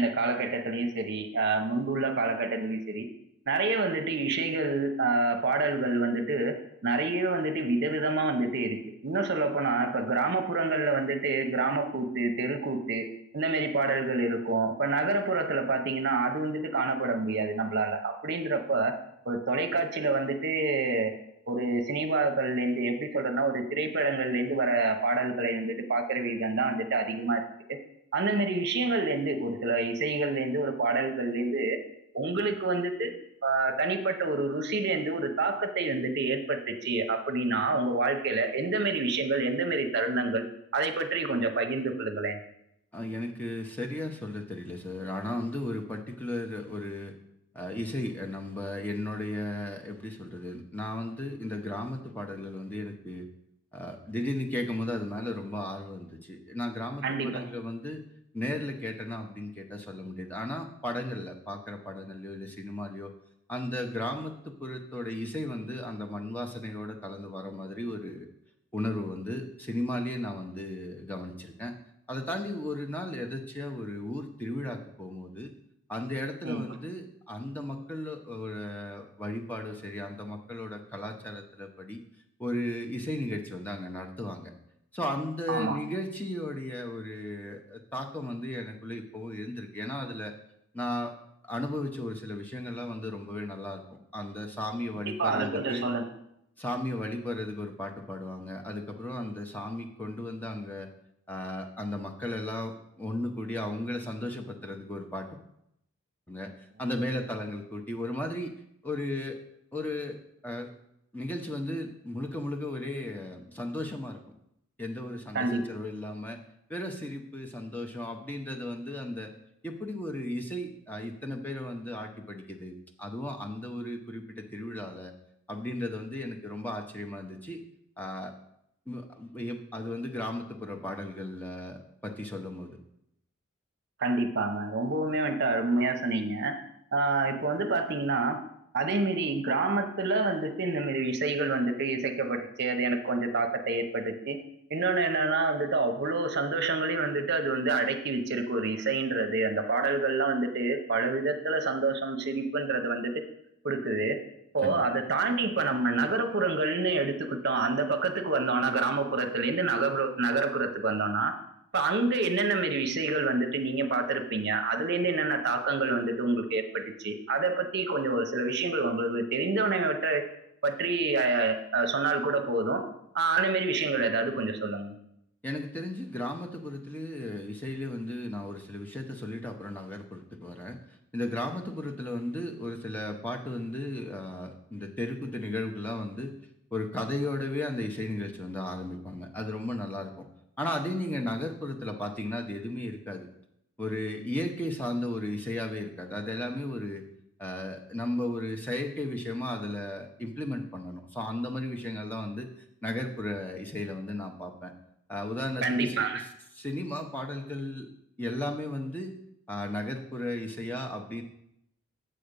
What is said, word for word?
இந்த காலகட்டத்திலயும் சரி, அ முன்புள்ள காலகட்டத்திலயும் சரி, நெறைய வந்துட்டு இசைகள், அ பாடல்கள் வந்துட்டு நெறைய வந்துட்டு விதவிதமா வந்துட்டு இருக்கு. இன்னும் சொல்லப்போனா, இப்ப கிராமப்புறங்கள்ல வந்துட்டு கிராமக்கூத்து, தெருக்கூத்து இந்த மாரி பாடல்கள் இருக்கும். இப்ப நகரப்புறத்துல பார்த்தீங்கன்னா, அது வந்துட்டு காணப்பட முடியாது நம்மளால. அப்படின்றப்ப, ஒரு தொலைக்காட்சியில வந்துட்டு ஒரு சினிமாக்கள்லேருந்து எப்படி சொல்றதுன்னா, ஒரு திரைப்படங்கள்லேருந்து வர பாடல்களை வந்துட்டு பார்க்கிற விதம் தான் வந்துட்டு அதிகமா இருக்கு. அந்த மாரி விஷயங்கள்லேருந்து ஒரு சில இசைகள்லேருந்து, ஒரு பாடல்கள்லேருந்து உங்களுக்கு வந்துட்டு அ தனிப்பட்ட ஒரு ருசியிலேருந்து ஒரு தாக்கத்தை வந்துட்டு ஏற்பட்டுச்சு அப்படின்னா, உங்க வாழ்க்கையில எந்த மாரி விஷயங்கள், எந்த மாரி தருணங்கள்? அதை பற்றி கொஞ்சம் பகிர்ந்து கொள்ளுங்களேன். அ எனக்கு சரியா சொல்ல தெரியல சார். ஆனா வந்து ஒரு பர்ட்டிகுலர் ஒரு அ இசை நம்ப என்னுடைய எப்படி சொல்றது? நான் வந்து இந்த கிராமத்து பாடல்கள் வந்து எனக்கு அ திடீர்னு கேட்கும்போது அது மேல ரொம்ப ஆர்வம் இருந்துச்சு. நான் கிராமத்து கண்டிப்பா. பாடல்கள வந்து நேர்ல கேட்டேனா அப்படின்னு கேட்டா சொல்ல முடியாது. ஆனா படங்கள்ல, பார்க்குற படங்கள்லயோ, இல்ல சினிமாலயோ அந்த கிராமத்துப்புறத்தோட இசை வந்து அந்த மண் வாசனையோட கலந்து வர மாதிரி ஒரு உணர்வு வந்து சினிமாலயே நான் வந்து கவனிச்சிருக்கேன். அத தாண்டி ஒரு நாள் எதர்ச்சியா ஒரு ஊர் திருவிழாக்கு போம்போது, அந்த இடத்துல ம். வந்து அந்த மக்களோட வழிபாடும் சரி, அந்த மக்களோட கலாச்சாரத்தில படி ஒரு இசை நிகழ்ச்சி வந்து அங்க நடத்துவாங்க. ஸோ அந்த ஆமா. நிகழ்ச்சியோடைய ஒரு தாக்கம் வந்து எனக்குள்ள இப்பவும் இருந்திருக்கு. ஏன்னா, அதுல நான் அனுபவிச்ச ஒரு சில விஷயங்கள்லாம் வந்து ரொம்பவே நல்லாருக்கும். அந்த சாமிய கண்டிப்பா. அத வழிபடுறதுக்கு கொஞ்சம் சொல்லுங்க. சாமிய வழிபடுறதுக்கு ஒரு பாட்டு பாடுவாங்க. அதுக்கப்புறம் அந்த சாமி கொண்டு வந்து அங்க அ அந்த மக்கள் எல்லாம் ஒண்ணு கூடி அவங்கள சந்தோஷப்படுத்துறதுக்கு ஒரு பாட்டு பாடுவாங்க. அந்த மேளதாளங்கள் கூட்டி ஒரு மாதிரி ஒரு ஒரு அ நிகழ்ச்சி வந்து முழுக்க முழுக்க ஒரே சந்தோஷமா இருக்கும். எந்த ஒரு சண்டை கண்டிப்பா. சச்சரவும் இல்லாம, வெறும் சிரிப்பு, சந்தோஷம் அப்படின்றது வந்து அந்த எப்படி ஒரு இசை அ இத்தன பேர வந்து ஆட்டி படைக்குது. அதுவும் அந்த ஒரு குறிப்பிட்ட திருவிழால அப்படின்றது வந்து எனக்கு ரொம்ப ஆச்சரியமா இருந்துச்சு. ஆ ம் எப் அது வந்து கிராமத்துப்புற பாடல்கள்ல பத்தி சொல்லும்போது. கண்டிப்பாங்க. ரொம்பவுமே வந்துட்டு அருமையா சொன்னீங்க. ஆ இப்போ வந்து பார்த்தீங்கன்னா, அதே மேரி கிராமத்துல வந்துட்டு இந்த மேரி இசைகள் வந்துட்டு இசைக்கப்பட்டுச்சு. அது எனக்கு கொஞ்சம் தாக்கத்தை ஏற்பட்டுச்சு. இன்னொன்னு என்னன்னா வந்துட்டு, அவ்ளோ சந்தோஷங்களையும் வந்துட்டு அது வந்து அடக்கி வச்சிருக்கு ஒரு இசைன்றது. அந்த பாடல்கள்லாம் வந்துட்டு பல விதத்துல சந்தோஷம், சிரிப்புன்றது வந்துட்டு குடுக்குது. இப்போ கண்டிப்பா. அத தாண்டி இப்ப நம்ம நகரப்புறங்கள்னு எடுத்துக்கிட்டோம். அந்த பக்கத்துக்கு வந்தோம்னா, கிராமப்புறத்துலேருந்து நகர்புற நகரப்புறத்துக்கு வந்தோம்னா, இப்ப அங்க என்னென்ன மாரி விஷயங்கள் வந்துட்டு நீங்க பார்த்திருப்பீங்க? அதுலேருந்து என்னென்ன தாக்கங்கள் வந்துட்டு உங்களுக்கு ஏற்பட்டுச்சு? அத பத்தி கொஞ்சம் ஒரு சில விஷயங்கள் உங்களுக்கு தெரிந்தவனவற்ற பற்றி அ அ சொன்னால் கூட போதும். அ அந்த மாரி விஷயங்கள் ஏதாவது கொஞ்சம் சொல்லுங்க. எனக்கு தெரிஞ்சு கிராமத்துப்புறத்திலே இசையிலே வந்து நான் ஒரு சில விஷயத்த சொல்லிட்டு அப்புறம் நகர்ப்புறத்துக்கு வரேன். இந்த கிராமத்துப்புறத்தில வந்து ஒரு சில பாட்டு வந்து அ இந்த தெருக்கூத்து நிகழ்வுகள்லாம் வந்து ஒரு கதையோடவே அந்த இசை நிகழ்ச்சி வந்து ஆரம்பிப்பாங்க. அது ரொம்ப நல்லாருக்கும். ஆனா அதே நீங்க நகர்ப்புறத்தில பார்த்தீங்கன்னா, அது எதுவுமே இருக்காது. ஒரு இயற்கை சார்ந்த ஒரு இசையாவே இருக்காது. அது எல்லாமே ஒரு அ நம்ப ஒரு செயற்கை விஷயமா அதுல இம்ப்ளிமெண்ட் பண்ணணும். ஸோ அந்த மாரி விஷயங்கள் தான் வந்து நகர்ப்புற இசையில வந்து நான் பார்ப்பேன். அ உதாரணத்துக்கு சி கண்டிப்பாங்க. சினிமா பாடல்கள் எல்லாமே வந்து அ நகர்ப்புற இசையா அப்படி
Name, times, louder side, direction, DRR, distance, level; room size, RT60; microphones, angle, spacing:
voice 1, 0.0-3.1 3.5-6.6 6.8-13.1 13.3-18.9 19.3-21.1 21.5-27.4 28.1-31.8 32.1-33.1 33.4-40.4 40.7-42.4 57.0-57.4 76.4-76.7 85.5-85.8 95.2-96.0 115.3-115.7 134.0-136.6 136.9-138.4 138.7-144.4 144.7-153.1 153.6-154.2 154.5-161.4 161.7-170.2 170.6-172.8 173.1-174.9 205.6-206.2, right 3 dB, 50° right, 7 dB, 0.7 m, -28 dB
voice 2, 42.9-47.1 47.5-53.3 53.7-58.0 58.3-63.1 63.5-68.3 68.7-71.7 72.1-75.5 75.9-82.0 82.4-84.5 84.9-90.3 90.7-91.1 91.5-95.9 96.6-100.9 101.3-105.3 106.3-106.5 106.8-108.5 108.8-109.4 109.7-110.1 110.4-110.7 111.1-114.2 114.8-116.4 116.7-119.3 119.6-124.2 124.5-125.1 125.5-127.6 128.0-128.3 128.9-132.8 154.6-154.8 175.4-180.8 181.1-186.3 186.7-190.3 190.6-193.3 193.8-197.0 197.4-202.5 202.8-204.7 205.1-206.3 206.5-207.9 208.2-209.1 209.5-211.2, left 1 dB, 10° left, 3 dB, 0.7 m, -35 dB
7.7 x 5.0 x 6.7 m, 0.78 s
head